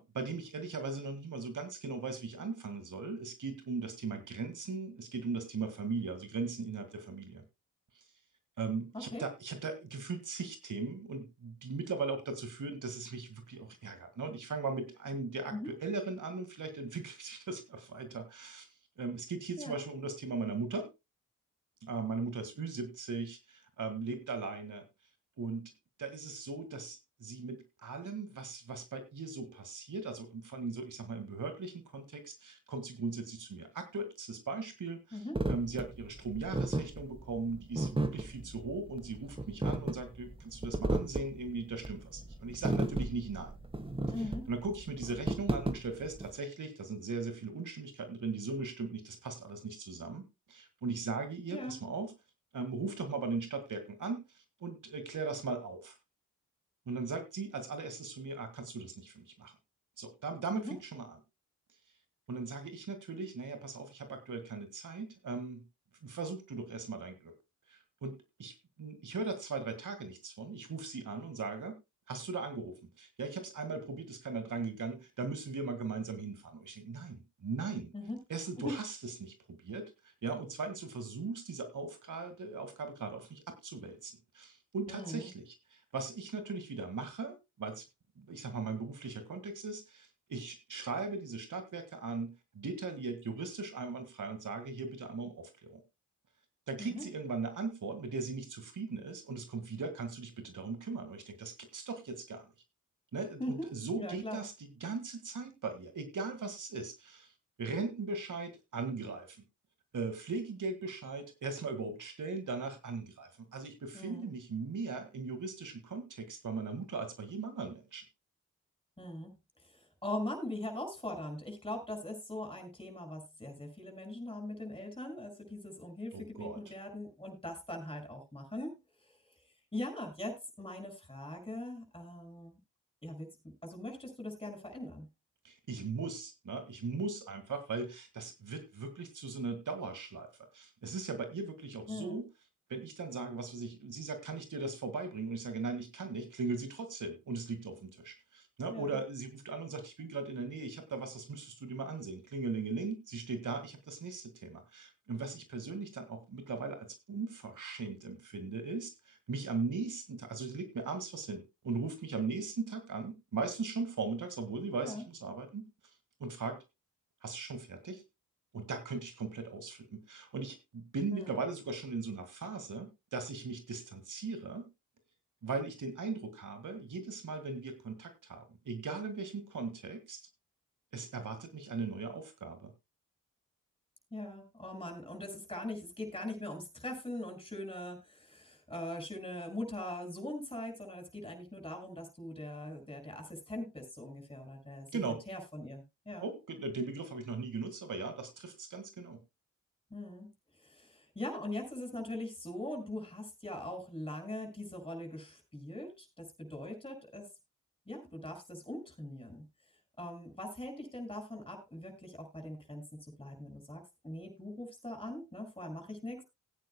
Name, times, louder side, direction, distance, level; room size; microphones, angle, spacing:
voice 1, 0.0-7.4 8.0-8.1 8.6-18.7 19.0-20.9 21.8-24.9 25.4-25.6 26.0-43.5 44.2-52.1 52.5-54.2 54.6-55.9 56.9-59.5 60.0-61.2 62.3-65.6 66.0-67.4 67.7-71.8 72.1-77.9 78.3-79.9 80.2-87.9 88.2-95.8 96.7-102.5 103.1-107.3 107.6-109.4 109.9-118.1 126.1-126.6 135.4-142.3 142.7-165.7 166.2-166.6 167.2-168.0 168.5-174.7 175.4-180.3 180.9-182.7 194.9-195.2 196.2-199.2, right 4 dB, 65° right, 1.9 m, -39 dB
sound 1, 35.4-46.3, right 2 dB, 15° right, 1.4 m, -34 dB
voice 2, 44.1-44.5 51.5-51.7 60.5-60.8 77.9-78.2 78.6-78.8 84.9-85.3 96.8-97.0 103.4-103.7 104.0-104.4 113.9-114.3 119.0-119.3 119.6-129.1 129.7-132.6 133.0-135.1 141.9-142.2 148.7-149.0 164.8-165.0 171.1-171.4 184.1-194.9 195.3-196.3 199.9-200.3 200.6-207.3 207.9-209.5 210.0-216.2, left 1 dB, 15° left, 6.4 m, -41 dB
19.0 x 9.4 x 2.2 m
cardioid pair, 45°, 32 cm